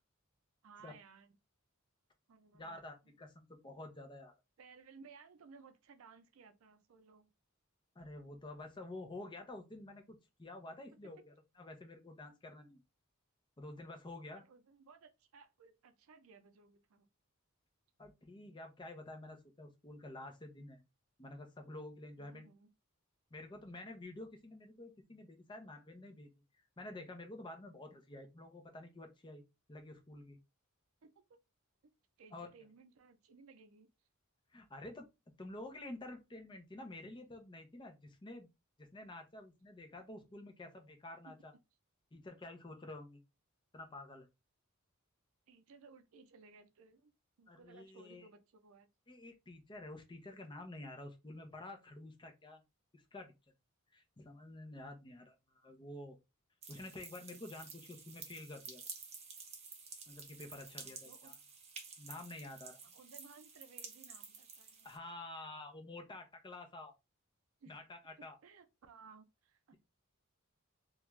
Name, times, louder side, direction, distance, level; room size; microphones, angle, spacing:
voice 1, 0.6-1.4 2.3-2.8 3.0-3.1 4.6-7.3 10.9-11.3 14.3-17.1 22.2-22.7 31.0-31.4 31.8-31.9 32.2-33.9 41.2-41.3 45.5-47.1 47.4-48.9 60.7-61.3 62.8-64.9 67.6-67.7 68.2-69.8, right 5 dB, 75° right, 0.5 m, -60 dB
voice 2, 2.5-4.3 8.0-12.8 13.6-14.4 18.0-20.8 21.2-22.5 23.3-26.3 26.8-29.4 29.7-30.4 32.3-32.5 34.5-35.0 35.4-38.5 38.8-41.5 42.1-43.2 43.7-44.3 47.5-48.3 49.1-52.6 52.9-53.3 53.9-56.2 56.7-58.8 60.1-61.3 62.0-62.8 64.8-66.9 67.7-68.4, left 2 dB, 20° left, 0.6 m, -49 dB
sound 1, 56.6-65.0, right 5 dB, 30° right, 0.6 m, -51 dB
2.4 x 2.2 x 3.0 m
head